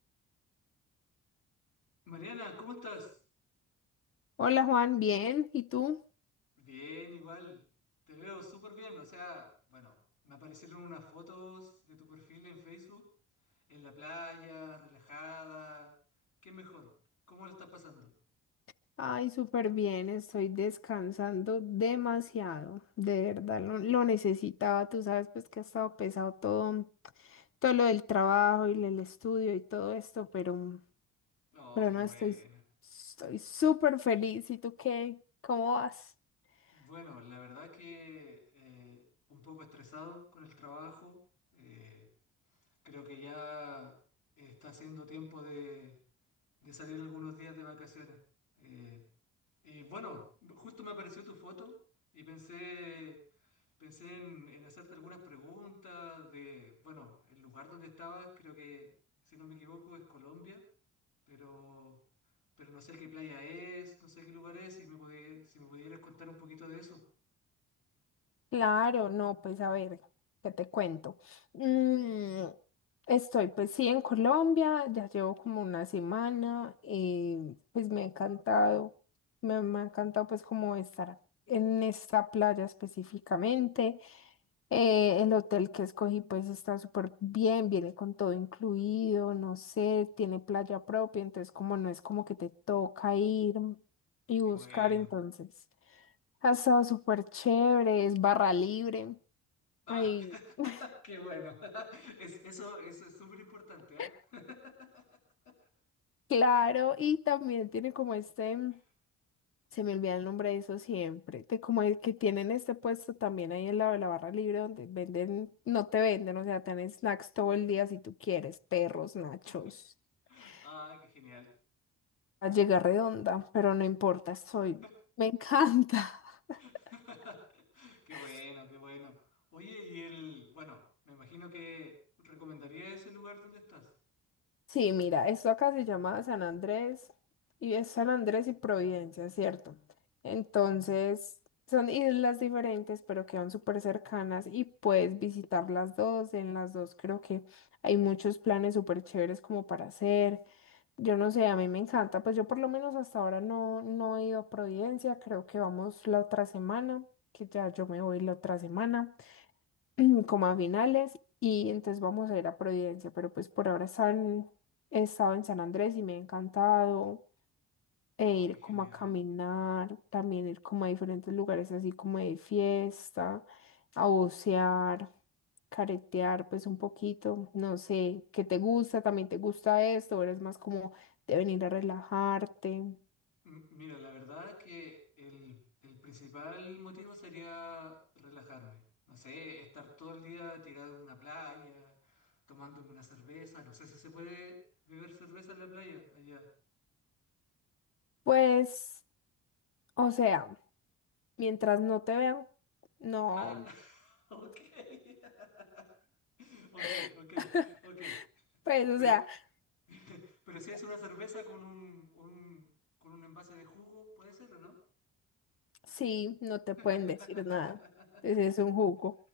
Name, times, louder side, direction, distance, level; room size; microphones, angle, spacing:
voice 1, 2.1-3.1 6.6-7.7 8.1-10.0 10.2-13.1 13.7-15.9 16.4-16.9 17.3-18.1 31.5-32.6 36.7-41.2 41.5-42.1 42.8-44.0 44.4-46.0 46.6-48.2 48.6-49.1 49.6-51.8 52.1-53.2 53.8-58.9 59.3-60.7 61.3-62.0 62.6-67.0 94.5-95.1 99.9-105.2 105.4-105.6 108.7-108.8 119.5-119.8 120.3-121.5 124.8-124.9 126.5-129.2 129.5-133.9 168.2-169.1 183.4-188.8 189.1-194.6 194.9-196.5 203.3-205.9 206.4-208.2 209.0-209.2 209.9-212.7 213.0-214.8 216.8-218.4, left 4 dB, 85° left, 6.2 m, -49 dB
voice 2, 4.4-6.0 19.0-26.9 27.3-30.8 31.8-32.4 32.9-36.0 68.5-70.0 70.4-72.5 73.1-78.9 79.4-81.2 81.5-84.2 84.7-93.8 94.3-95.5 96.4-99.2 99.9-100.3 100.6-100.7 104.0-104.1 106.3-108.8 109.7-119.7 120.4-120.7 122.4-124.8 125.2-126.6 128.1-128.3 134.7-137.0 137.6-139.8 140.2-141.2 141.7-147.4 147.8-150.4 151.0-157.1 157.4-159.4 160.0-164.5 164.9-167.2 168.2-173.6 174.0-175.1 175.7-183.0 198.3-198.8 200.0-200.6 201.4-202.4 203.0-203.6 206.8-207.1 207.4-207.7 208.0-208.2 208.7-209.2 215.9-217.8 218.2-219.1, left 8 dB, 45° left, 0.7 m, -31 dB
23.0 x 13.0 x 4.9 m
cardioid pair, 90°, 30 cm